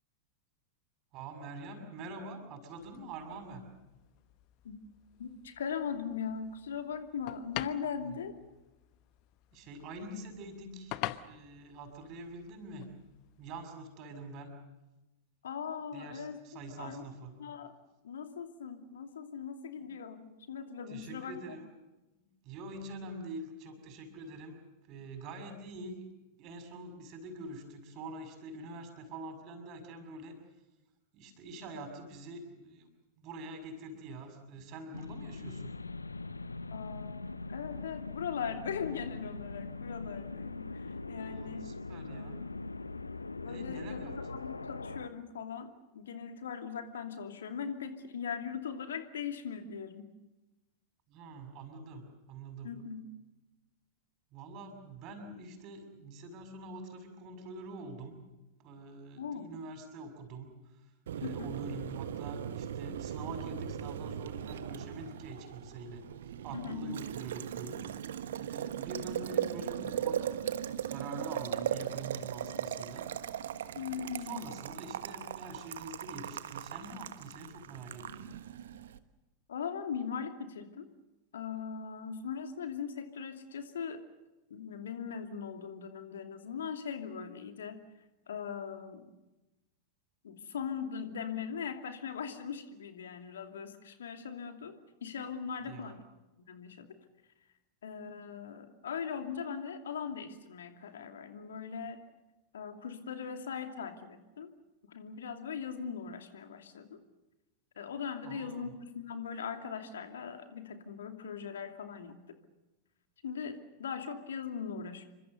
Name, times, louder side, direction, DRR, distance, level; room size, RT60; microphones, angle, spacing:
voice 1, 1.1-3.6 8.0-8.2 9.5-12.9 13.4-14.5 15.9-17.3 19.8-19.9 20.9-21.7 22.2-24.6 24.8-26.1 26.4-30.4 31.1-32.9 33.2-35.7 41.3-42.4 43.5-44.4 51.1-52.7 54.3-58.2 58.6-66.0 66.4-67.8 68.3-73.1 73.8-78.3 95.5-96.0 108.2-108.7, right 2 dB, 40° right, 6 dB, 6.5 m, -45 dB
sound 1, 2.8-13.6, left 17 dB, 40° left, 1.0 m, -47 dB
voice 2, 5.2-8.4 15.4-16.4 16.8-17.0 17.4-17.7 18.0-21.6 36.7-41.6 42.1-42.4 43.4-44.0 44.3-50.1 52.6-53.1 59.2-59.5 61.2-61.5 66.5-67.1 73.7-74.5 79.5-80.9 81.3-84.0 84.5-87.8 88.3-89.1 90.2-96.0 96.4-96.9 97.8-102.0 102.5-104.5 104.9-107.0 107.8-112.4 113.2-115.1, left 7 dB, 65° left, 6 dB, 2.7 m, -40 dB
sound 2, 34.9-45.1, left 3 dB, 80° left, 0.8 m, -41 dB
Boiling, 61.1-79.0, right 9 dB, 60° right, 1.3 m, -38 dB
28.5 x 25.0 x 6.7 m, 1.0 s
figure-of-eight pair, 90°, 0 cm